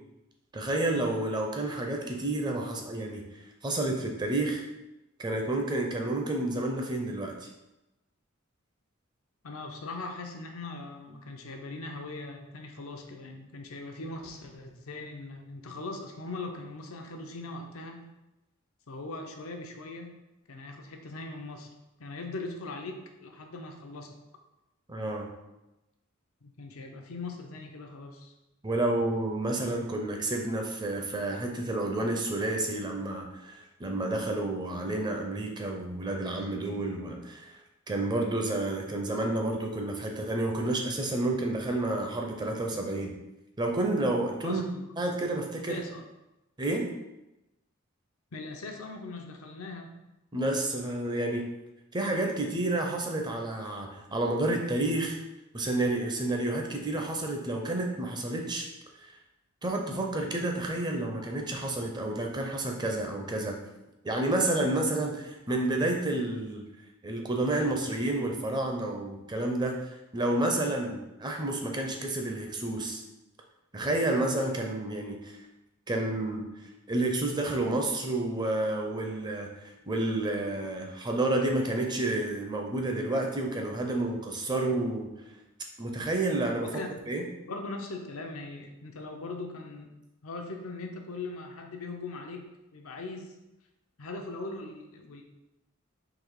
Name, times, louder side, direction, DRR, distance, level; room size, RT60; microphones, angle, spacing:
voice 1, 0.5-3.2 3.6-4.6 5.2-7.5 24.9-25.3 28.6-37.5 37.9-43.1 43.6-44.6 45.0-45.8 46.6-46.8 50.3-51.4 51.9-55.2 55.5-58.7 59.0-59.1 59.6-63.6 64.0-66.6 67.0-69.8 70.1-73.0 73.7-75.4 75.9-76.5 76.9-79.5 79.9-85.1 85.8-86.7 87.1-87.2, right 2 dB, 20° right, 2 dB, 0.6 m, -30 dB
voice 2, 9.4-18.0 18.9-20.1 20.5-21.7 22.0-24.1 26.4-28.3 44.4-44.8 45.4-46.0 48.3-49.9 86.6-86.9 87.5-89.9 90.2-92.5 92.7-93.4 94.0-95.2, left 3 dB, 80° left, 3 dB, 0.7 m, -40 dB
3.9 x 2.8 x 4.7 m, 0.97 s
head